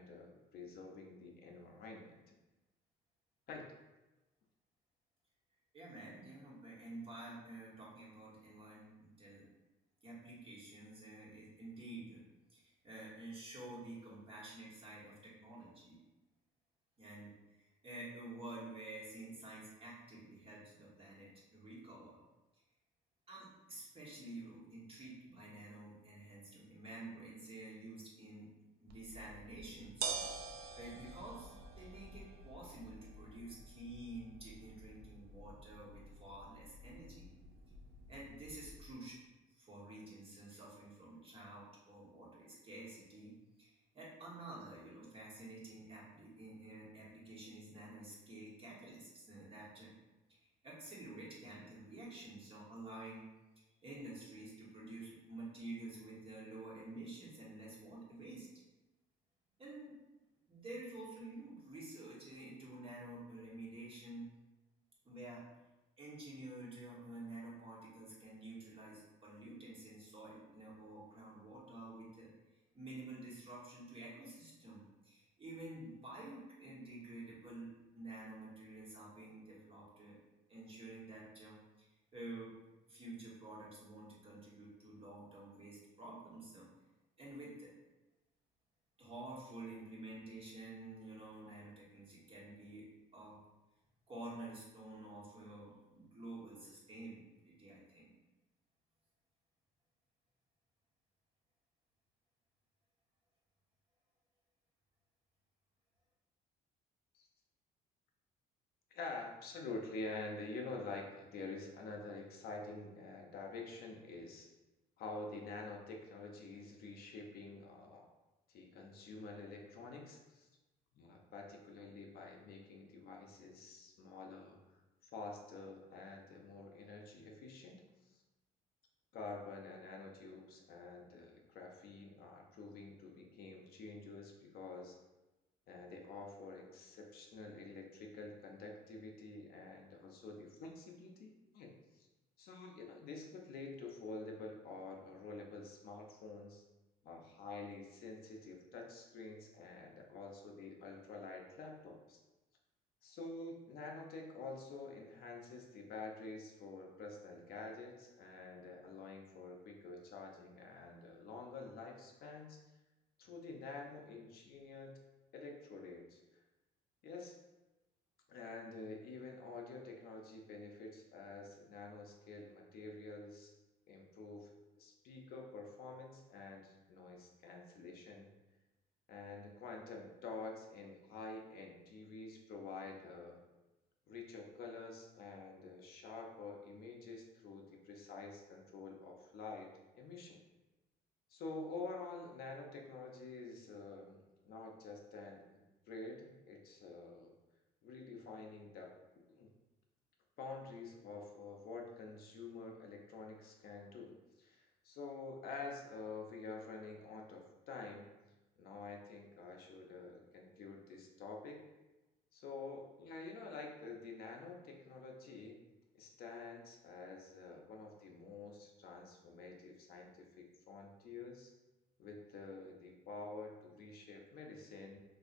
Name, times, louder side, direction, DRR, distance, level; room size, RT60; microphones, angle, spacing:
voice 1, 0.0-2.3 3.5-3.7 107.1-107.3 108.9-114.5 115.0-118.1 118.5-120.5 120.9-124.6 125.0-127.8 129.1-135.0 135.7-142.1 142.4-146.6 147.0-152.2 153.0-162.6 163.2-165.0 165.3-166.2 167.0-167.4 168.3-173.5 173.9-174.5 174.8-178.3 179.1-183.4 184.1-189.7 190.0-190.4 191.3-194.2 194.4-195.4 195.9-197.3 197.8-198.9 199.3-199.5 200.4-208.1 208.6-211.6 212.3-215.6 215.9-221.5 222.0-225.0, left 3 dB, 65° left, 1 dB, 0.6 m, -49 dB
voice 2, 5.7-9.4 10.0-12.2 12.5-15.9 17.0-22.2 23.3-28.5 28.8-30.2 30.7-37.3 38.1-43.3 43.6-49.9 50.3-53.3 53.6-58.5 59.6-60.0 60.5-64.2 65.0-65.4 66.0-72.3 72.7-80.2 80.5-81.9 82.1-82.5 82.8-86.7 87.2-87.7 89.0-92.8 93.1-93.4 94.1-98.1, right 2 dB, 35° right, -5 dB, 1.3 m, -50 dB
sound 1, 28.9-38.9, right 4 dB, 70° right, 0.5 m, -48 dB
4.1 x 2.5 x 2.5 m, 1.0 s
cardioid pair, 110°, 17 cm